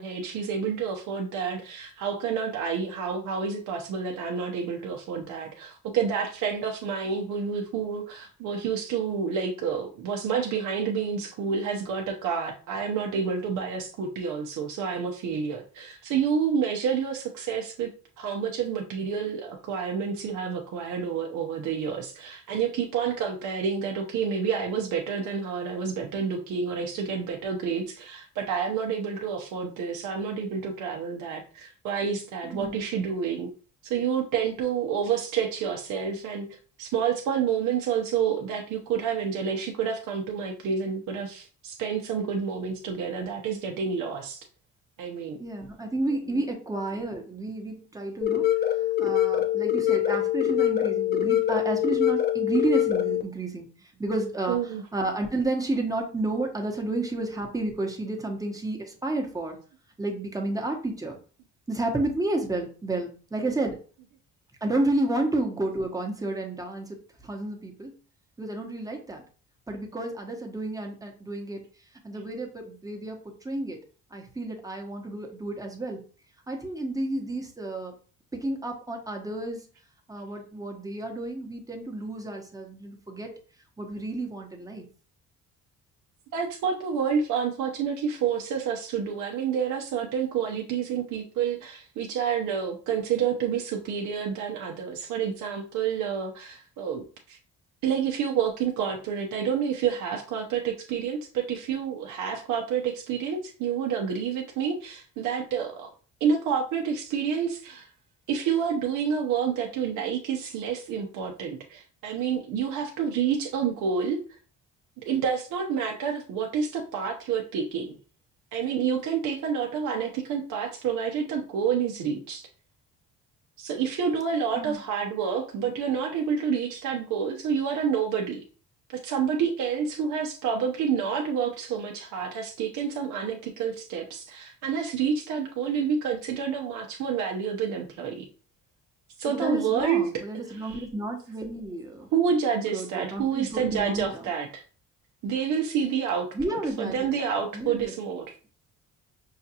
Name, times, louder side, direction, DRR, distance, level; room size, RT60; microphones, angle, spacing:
voice 1, 0.0-17.9 18.2-33.5 33.8-44.4 45.0-45.4 46.2-46.4 54.5-54.8 86.3-97.4 97.8-105.9 106.2-107.9 108.3-114.2 115.0-117.9 118.5-122.5 123.6-128.4 128.9-138.2 139.2-140.8 142.1-144.6 145.2-148.4, right 7 dB, 75° right, 1 dB, 0.7 m, -29 dB
voice 2, 32.4-32.8 45.4-48.5 49.0-53.7 54.0-54.6 54.9-59.6 60.0-61.2 61.7-63.8 64.6-67.0 67.2-67.9 68.4-69.2 69.7-71.6 72.0-73.8 74.1-76.0 76.5-77.9 78.3-79.6 80.1-83.3 83.8-84.8 124.5-124.8 139.3-142.1 142.7-144.3 146.3-147.3 147.5-147.9, right 2 dB, 10° right, 1 dB, 0.9 m, -31 dB
sound 1, 48.2-53.2, left 12 dB, 30° left, 0.6 m, -24 dB
5.7 x 2.4 x 2.8 m, 0.39 s
cardioid pair, 115°, 31 cm